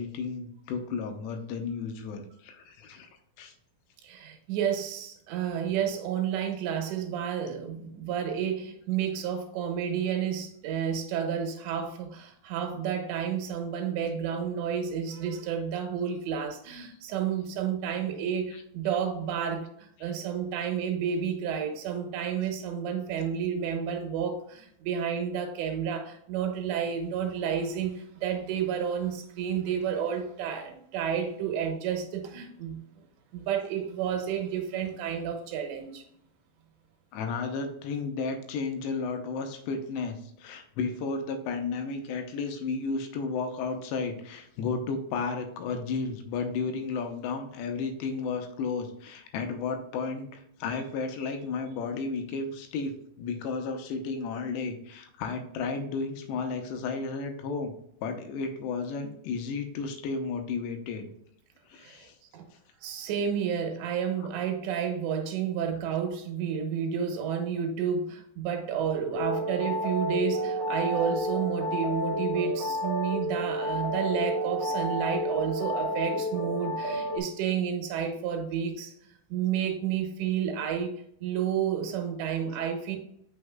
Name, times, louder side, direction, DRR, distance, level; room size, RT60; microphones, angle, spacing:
voice 1, 0.0-3.1 3.4-3.5 18.5-18.6 37.1-52.9 53.2-57.7 58.0-61.1 61.7-62.2, left 4 dB, 80° left, 6 dB, 2.9 m, -33 dB
voice 2, 4.0-33.0 33.3-36.0 61.8-62.1 62.3-62.5 62.8-78.9 79.3-80.9 81.2-83.0, right 8 dB, 80° right, 4 dB, 3.3 m, -31 dB
sound 1, 69.1-77.2, equal, 40° right, 1.9 m, -30 dB
6.4 x 6.3 x 2.3 m, 0.69 s
omnidirectional pair, 5.1 m